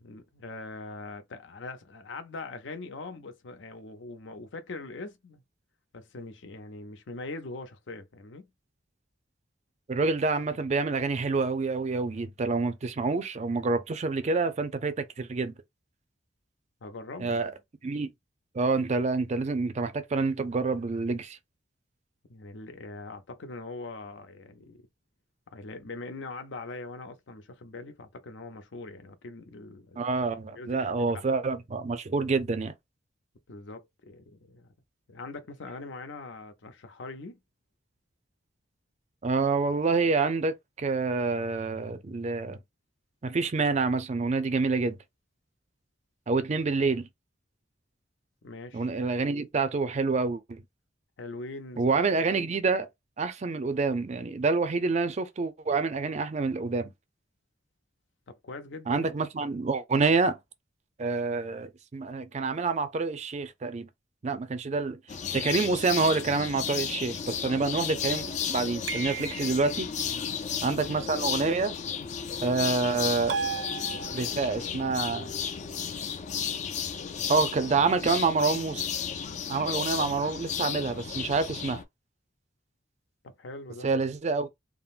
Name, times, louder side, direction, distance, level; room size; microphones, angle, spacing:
voice 1, 0.0-5.4 5.9-8.5 16.8-17.4 22.3-24.8 25.5-30.1 30.5-31.2 33.5-34.7 35.1-37.4 48.4-48.9 51.2-51.8 58.3-59.0 67.5-67.6 70.1-70.4 83.2-83.9, left 3 dB, 80° left, 0.6 m, -42 dB
voice 2, 9.9-15.5 17.2-17.5 17.8-18.1 18.5-21.4 30.0-32.7 39.2-42.6 43.2-45.0 46.3-47.1 48.7-50.6 51.8-52.9 53.2-56.9 58.9-60.4 61.0-63.9 64.2-65.0 65.3-69.9 70.6-71.7 72.4-73.4 74.1-75.3 77.3-78.8 79.5-81.8 83.8-84.5, right 4 dB, 40° right, 0.4 m, -27 dB
sound 1, 65.1-81.8, left 7 dB, 40° left, 0.4 m, -34 dB
sound 2, 68.9-69.8 73.3-74.5, right 6 dB, 85° right, 0.5 m, -34 dB
3.6 x 2.0 x 2.4 m
head